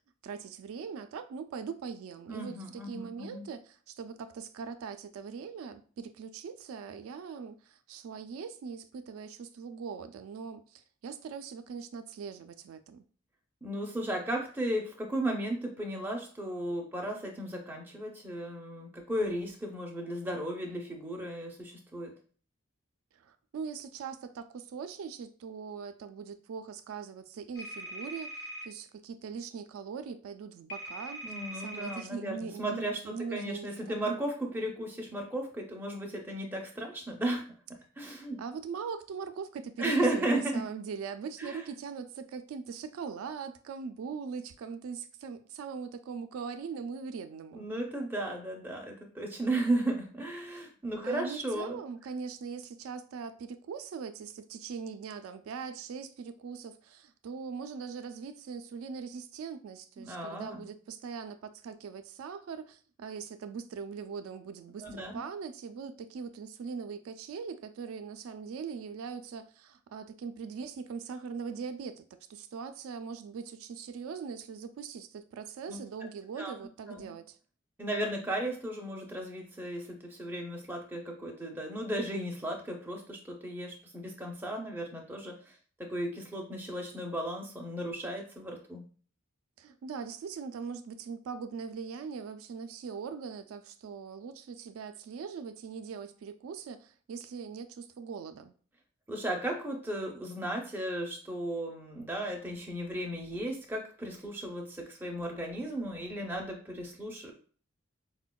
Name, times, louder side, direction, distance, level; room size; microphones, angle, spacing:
voice 1, 0.2-13.0 23.1-31.2 31.5-34.2 38.4-47.7 51.0-72.0 72.3-77.4 89.6-98.5, right 6 dB, 85° right, 0.3 m, -41 dB
voice 2, 2.3-3.4 13.6-22.1 31.2-37.4 37.7-38.4 39.8-40.6 41.4-41.6 47.5-51.8 60.0-60.6 64.8-65.2 75.7-75.8 76.4-76.5 76.9-77.2 77.8-85.5 85.8-88.9 99.1-107.3, right 1 dB, 10° right, 0.5 m, -35 dB
sound 1, 27.5-28.7 30.7-32.0, right 1 dB, 55° left, 0.5 m, -41 dB
4.3 x 2.1 x 2.2 m
head